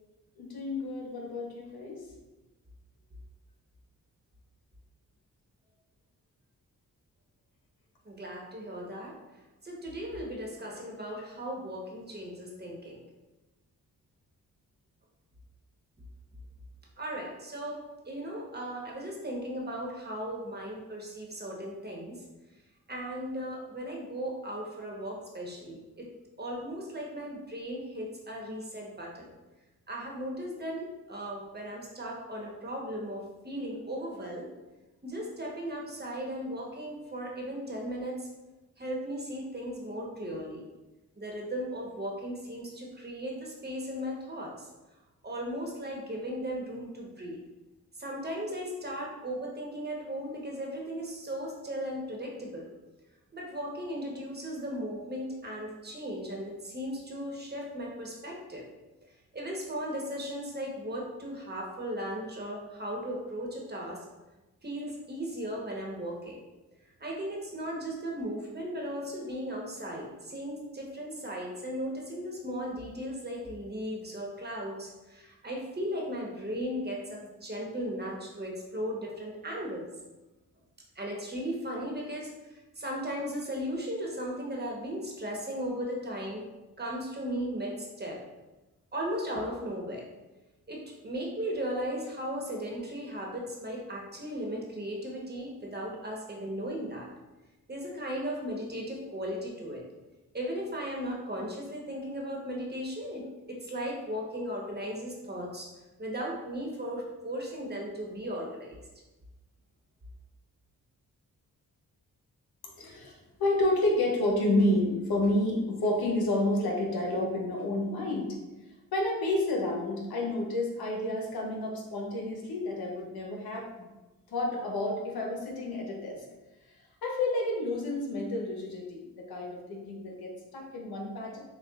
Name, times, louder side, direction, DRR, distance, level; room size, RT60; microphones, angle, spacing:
voice 1, 0.4-2.0 112.6-118.4 118.9-123.9 124.3-126.2 127.0-131.4, left 1 dB, 85° left, 0 dB, 1.0 m, -30 dB
voice 2, 8.0-9.1 9.6-13.0 17.0-22.2 22.9-26.1 26.4-29.3 29.9-34.5 35.0-38.3 38.8-40.6 41.2-44.7 45.2-47.4 47.9-52.6 53.3-58.6 59.3-64.0 64.6-66.4 67.0-79.9 80.9-82.3 82.8-86.4 86.8-88.2 88.9-90.0 90.7-97.1 97.7-99.8 100.3-103.2 103.5-105.7 106.0-108.8, equal, 25° right, -2 dB, 1.1 m, -36 dB
6.5 x 2.4 x 2.4 m, 1.1 s
cardioid pair, 70°, 36 cm